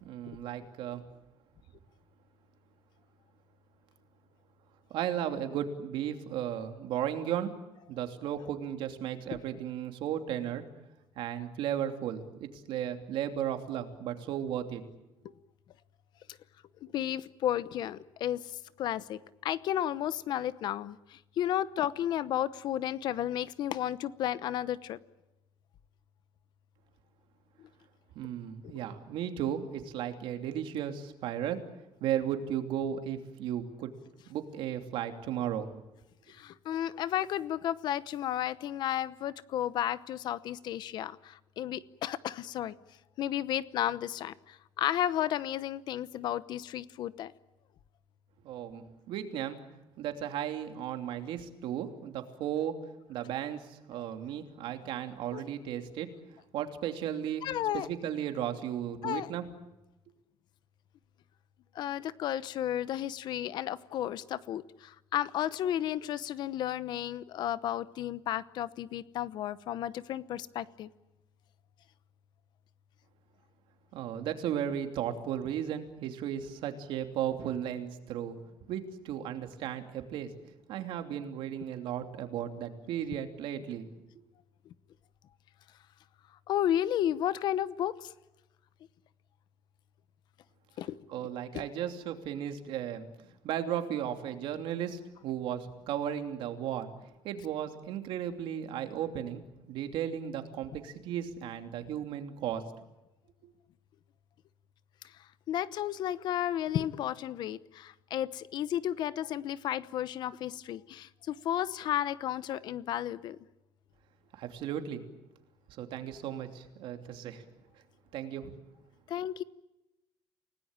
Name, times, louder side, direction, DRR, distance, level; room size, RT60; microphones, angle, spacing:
voice 1, 0.0-1.0 4.9-7.5 7.9-10.6 11.2-14.8 28.1-31.6 32.0-33.9 34.3-35.7 48.4-49.6 50.0-52.8 53.1-56.1 56.5-57.5 57.7-59.4 73.9-78.4 78.7-80.3 80.7-83.9 84.1-84.2 91.1-93.1 93.4-96.9 97.2-99.4 99.7-102.6 114.3-115.0 115.7-117.4 118.1-118.5, right 10 dB, 65° right, 6 dB, 2.9 m, -35 dB
voice 2, 16.8-18.4 18.8-25.0 28.6-28.7 36.3-42.7 43.2-47.3 55.3-55.4 57.4-57.9 59.0-59.3 61.7-70.9 86.5-88.1 90.8-91.0 91.5-91.6 105.5-113.4 119.1-119.4, left 11 dB, 50° left, 16 dB, 0.9 m, -33 dB
29.5 x 19.0 x 8.9 m, 0.98 s
cardioid pair, 180°, 9 cm